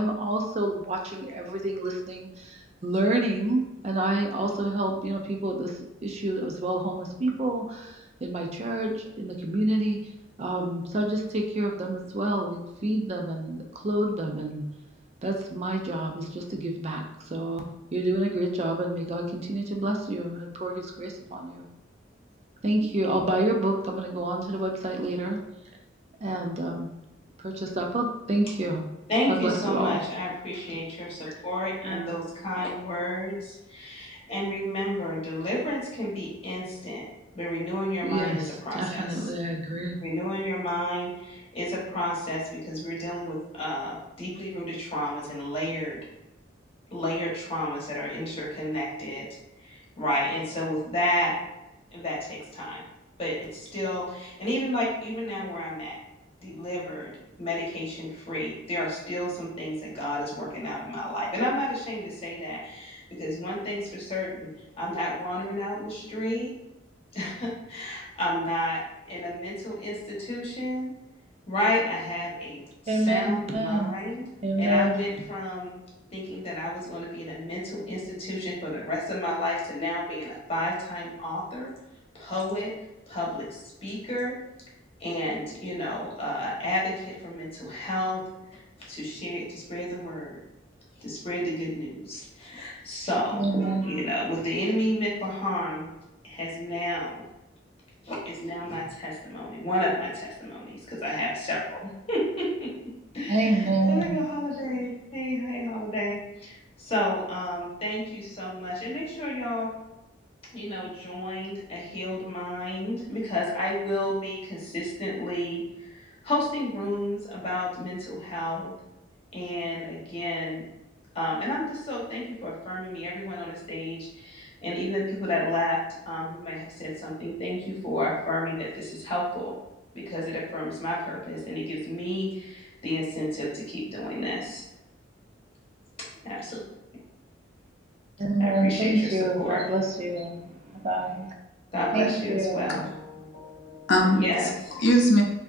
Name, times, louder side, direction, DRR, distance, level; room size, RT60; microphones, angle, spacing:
voice 1, 0.0-10.0 10.4-14.6 15.2-17.0 17.3-17.6 17.9-21.7 22.6-25.4 26.2-27.0 27.4-28.8 29.3-30.0 31.8-32.1 38.0-40.0 72.9-73.9 74.4-75.1 93.3-94.0 103.3-104.1 138.2-141.3 141.9-142.8, right 1 dB, 35° right, 2 dB, 0.4 m, -28 dB
voice 2, 29.1-37.0 37.3-39.3 40.0-46.0 46.9-49.2 49.6-51.3 51.9-52.8 53.2-55.9 56.4-57.1 57.4-64.5 64.8-66.5 67.1-68.8 69.1-70.9 71.5-74.3 74.6-75.7 76.1-81.7 82.1-82.7 83.1-84.3 85.0-88.2 88.5-88.6 88.9-90.4 91.0-93.4 93.8-95.9 96.2-97.1 98.0-102.7 103.1-109.7 110.5-118.7 119.3-120.6 121.1-125.8 126.0-129.5 129.9-134.6 136.2-136.6 138.4-139.6 141.7-142.8 144.1-144.7, left 1 dB, 30° left, -5 dB, 1.1 m, -31 dB
voice 3, 142.7-144.2 144.8-145.2, equal, 60° left, 1 dB, 0.5 m, -23 dB
4.4 x 2.7 x 2.5 m, 0.94 s
head